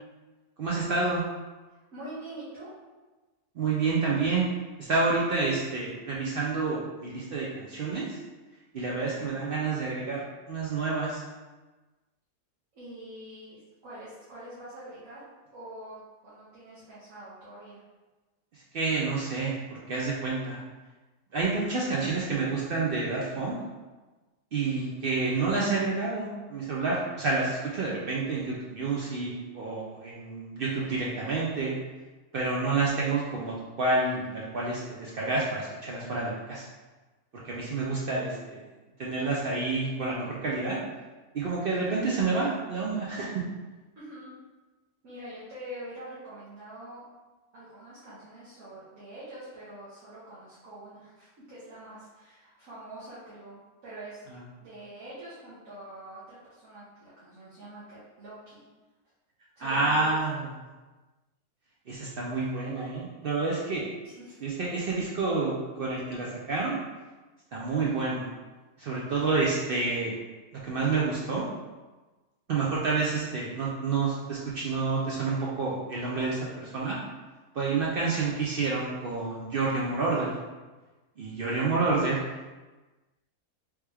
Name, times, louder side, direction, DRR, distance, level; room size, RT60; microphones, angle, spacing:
voice 1, 0.6-1.2 3.6-4.5 4.8-8.2 8.7-11.2 18.5-20.6 21.3-23.6 24.5-31.7 32.3-36.6 37.4-38.6 39.0-40.8 41.3-43.3 54.3-54.4 59.6-60.5 61.9-63.8 64.4-66.7 67.5-68.3 68.8-70.1 70.6-71.4 72.5-77.0 77.5-80.3 81.2-82.2, right 3 dB, 80° right, -5 dB, 0.5 m, -29 dB
voice 2, 1.7-2.7 12.7-15.3 15.5-17.8 44.0-44.3 45.0-47.0 47.5-54.2 54.6-58.6 59.6-60.2 64.0-64.4 81.4-81.8, right 1 dB, 65° right, -10 dB, 1.4 m, -45 dB
3.2 x 3.2 x 3.3 m, 1.2 s
omnidirectional pair, 1.6 m